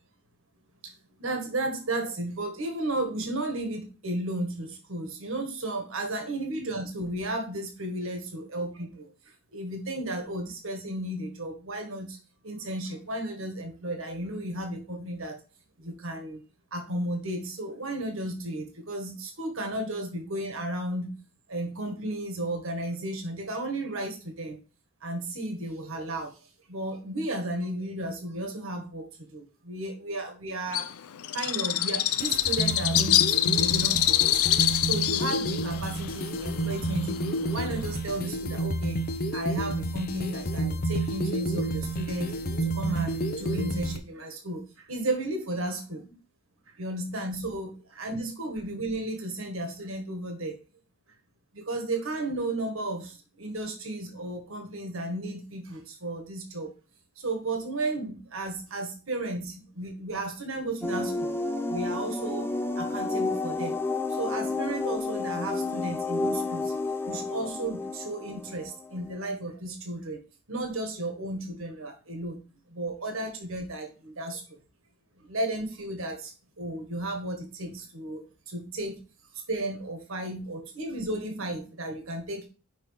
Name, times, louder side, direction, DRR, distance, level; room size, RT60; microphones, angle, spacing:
voice 1, 1.2-9.1 9.5-12.2 12.4-15.4 15.8-16.4 16.7-21.2 21.5-24.6 25.0-26.4 26.7-30.9 31.3-34.5 34.8-39.0 39.3-42.4 42.6-46.2 46.7-50.6 51.5-56.7 57.2-61.4 61.7-63.7 64.1-66.7 67.1-70.2 70.5-72.4 72.7-74.6 75.2-76.3 76.6-79.0 79.3-82.5, right 1 dB, 75° right, 4 dB, 1.7 m, -34 dB
Bird, 30.7-38.0, left 13 dB, 90° left, 0.5 m, -26 dB
sound 1, 32.0-44.0, right 1 dB, 45° left, 0.7 m, -30 dB
sound 2, 60.8-69.2, left 3 dB, 10° left, 0.5 m, -31 dB
6.0 x 5.5 x 3.4 m, 0.33 s
head